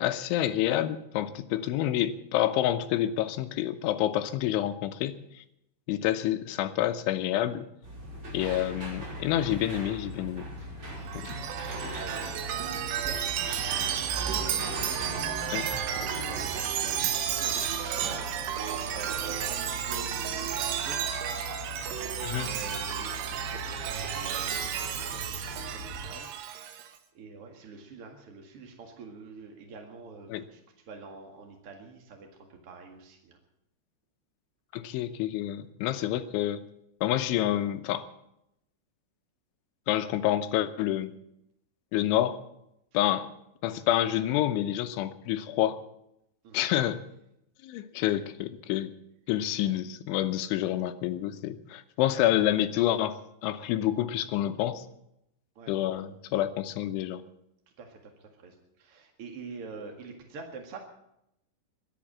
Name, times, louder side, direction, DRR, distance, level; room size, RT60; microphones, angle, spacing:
voice 1, 0.0-5.4 5.9-7.7 8.3-10.5 11.1-11.3 15.5-15.7 22.2-22.5 30.3-30.4 34.7-36.6 37.0-38.1 39.9-41.1 41.9-42.4 42.9-43.3 43.6-45.8 46.5-47.0 47.6-48.9 49.3-54.8 55.7-57.2, left 12 dB, 85° left, 10 dB, 3.3 m, -28 dB
sound 1, 7.8-26.1, equal, 30° right, 6.1 m, -40 dB
voice 2, 10.9-11.2 12.0-18.6 18.9-21.2 22.2-26.8 27.1-33.4 46.4-46.7 55.6-55.7 57.8-60.8, right 4 dB, 55° right, 2 dB, 1.6 m, -47 dB
Chime, 11.0-26.9, right 9 dB, 85° right, 3.9 m, -32 dB
22.5 x 8.6 x 7.3 m, 0.79 s
omnidirectional pair, 5.5 m